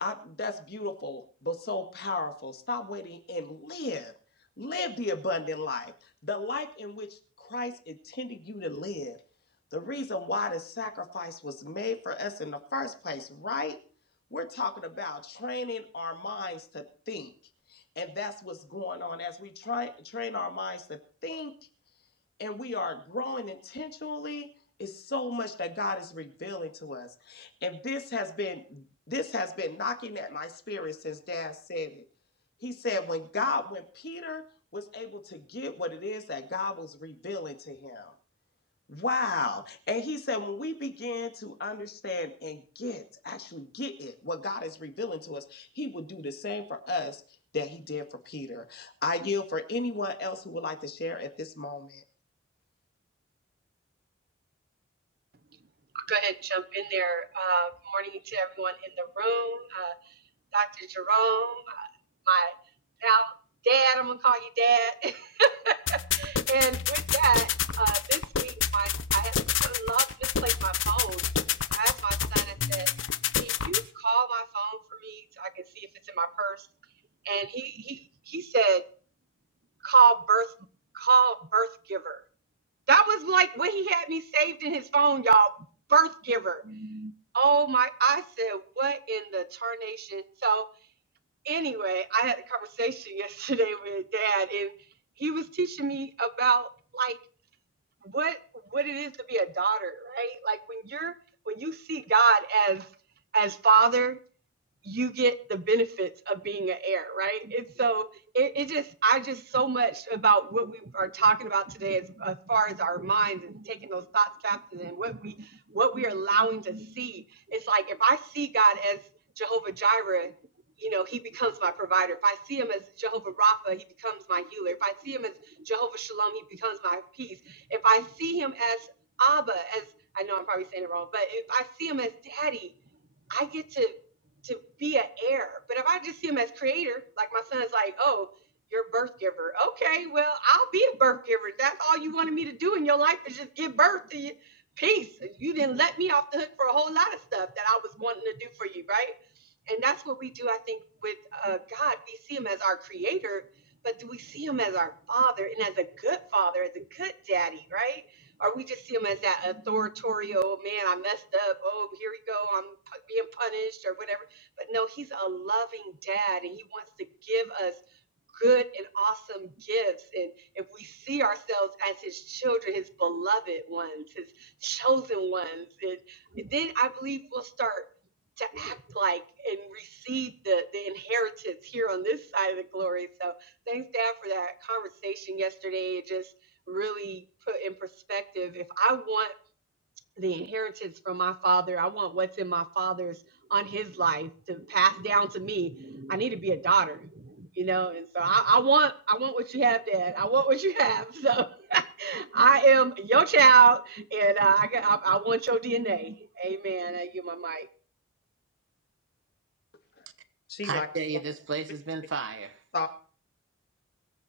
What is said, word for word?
I, that's beautiful, but so powerful. Stop waiting and live. Live the abundant life, the life in which Christ intended you to live. The reason why the sacrifice was made for us in the first place, right? We're talking about training our minds to think. And that's what's going on as we try train our minds to think and we are growing intentionally. It's so much that God is revealing to us. And this has been, this has been knocking at my spirit since Dad said it. He said when God, when Peter was able to get what it is that God was revealing to him. Wow. And he said when we begin to understand and get, actually get it, what God is revealing to us, he will do the same for us that he did for Peter. I yield for anyone else who would like to share at this moment. Go ahead and jump in there. Uh, morning to everyone in the room. Uh, Doctor Jerome, uh, my now dad, I'm going to call you dad. And with that, uh, this week, my, I have lost misplaced my phone. I asked my son, I said, can you call my phone for me so I can see if it's in my purse? And he he he said, call birth, call birth giver. That was like what he had me saved in his phone, y'all. Birth giver. Oh my, I said, what in the tarnation? So anyway, I had a conversation yesterday with Dad, and he was teaching me about like what what it is to be a daughter, right? Like when you're when you see God as as Father, you get the benefits of being an heir, right? And so it, it just, I just so much about what we are talking about today as, as far as our minds and taking those thoughts captive and what we, what we are allowing to see. It's like, if I see God as Jehovah Jireh, you know, he becomes my provider. If I see him as Jehovah Rapha, he becomes my healer. If I see him as Jehovah Shalom, he becomes my peace. If I see him as Abba, as, I know I'm probably saying it wrong, but if I see him as Daddy, I get to to be an heir. But if I just see him as creator, like my son's like, oh, you're a birth giver. Okay, well, I'll be a birth giver. That's all you wanted me to do in your life is just give birth to you. Peace. You didn't let me off the hook for a whole lot of stuff that I was wanting to do for you, right? And that's what we do, I think, with uh, God. We see him as our creator, but do we see him as our father and as a good father, as a good daddy, right? Or we just see him as that authoritarian, oh, man, I messed up. Oh, here we go. I'm being punished or whatever. But no, he's a loving dad, and he wants to give us good and awesome gifts. And if we see ourselves as his children, his beloved ones, his chosen ones, and then I believe we'll start to act like and receive the, the inheritance here on this side of the glory. So thanks, Dad, for that conversation yesterday. It just really put in perspective, if I want the inheritance from my father, I want what's in my father's on his life to pass down to me, I need to be a daughter, you know. And so I, I want I want what you have, Dad. I want what you have. So I am your child, and uh, I, got, I, I want your D N A. Amen. I give my mic. She's I like, tell you, this place has been fire.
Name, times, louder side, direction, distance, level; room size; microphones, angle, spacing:
voice 1, 0.0-4.1 4.6-5.9 6.2-9.2 9.7-13.8 14.3-17.3 17.7-21.5 22.4-24.5 24.8-32.0 32.6-34.4 34.7-38.1 38.9-47.2 47.5-52.0 210.5-210.9 212.7-212.9, left 3 dB, 55° left, 1.9 m, -34 dB
voice 2, 55.9-59.9 60.5-61.9 62.3-62.5 63.0-63.3 63.6-67.5 67.8-69.4 69.6-70.1 70.4-71.2 71.7-72.9 73.4-76.6 77.2-78.0 78.3-78.8 79.8-80.5 80.9-82.2 82.9-85.5 85.9-90.6 91.4-94.7 95.2-97.2 98.0-98.4 98.7-101.2 101.5-102.9 103.3-104.2 104.9-108.1 108.3-117.2 117.5-119.0 119.4-120.3 120.8-125.3 125.7-128.8 129.2-129.8 130.1-132.7 133.3-133.9 134.4-138.3 138.7-144.3 144.8-149.1 149.7-153.4 153.8-158.0 158.4-162.8 163.1-164.2 164.7-166.8 167.3-167.7 168.3-174.3 174.6-177.8 178.4-183.3 183.7-186.2 186.7-187.7 188.1-189.3 190.2-193.2 193.5-207.7, right 4 dB, 50° right, 0.9 m, -27 dB
sound 1, 65.9-73.8, left 8 dB, 90° left, 0.9 m, -28 dB
voice 3, 210.6-212.6, right 4 dB, 80° right, 1.2 m, -33 dB
23.5 x 8.2 x 4.3 m
head